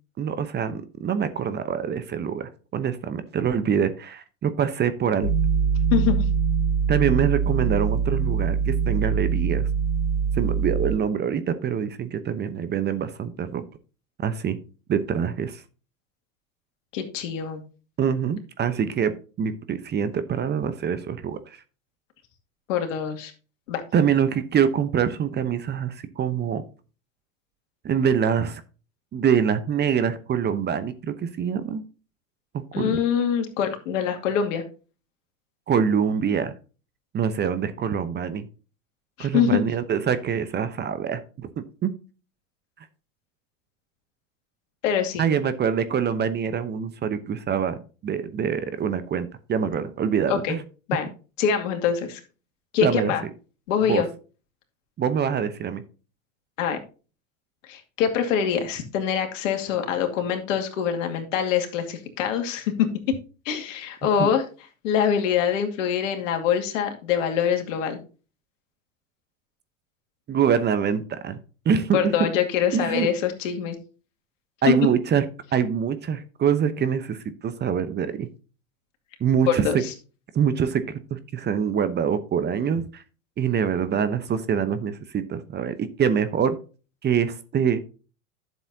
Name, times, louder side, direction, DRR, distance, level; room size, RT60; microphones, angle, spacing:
voice 1, 0.2-5.3 6.9-9.7 10.3-13.6 14.2-14.6 14.9-15.6 18.0-21.4 23.9-26.6 27.8-28.6 29.1-31.8 32.5-33.0 35.7-36.5 37.1-38.4 39.2-41.5 41.8-41.9 45.2-47.7 48.0-50.6 52.8-53.1 53.9-54.0 55.0-55.8 64.2-64.3 70.3-71.4 71.6-72.3 72.7-73.1 74.6-75.2 75.5-78.3 79.2-79.8 80.3-83.0 83.4-86.6 87.0-87.8, right 7 dB, 25° right, 12 dB, 0.9 m, -25 dB
sound 1, 5.2-10.9, right 6 dB, 90° left, 1.9 m, -23 dB
voice 2, 5.9-6.3 16.9-17.6 22.7-23.3 23.7-23.8 32.7-34.6 39.2-39.6 44.8-45.3 50.3-50.5 50.9-51.1 51.4-52.2 52.7-53.2 53.7-54.1 56.6-56.8 57.7-62.7 63.5-64.4 64.8-68.0 71.9-73.8 79.5-79.9, left 8 dB, 65° left, 6 dB, 2.4 m, -24 dB
12.0 x 7.2 x 2.8 m, 0.34 s
hypercardioid pair, 100°, 41 cm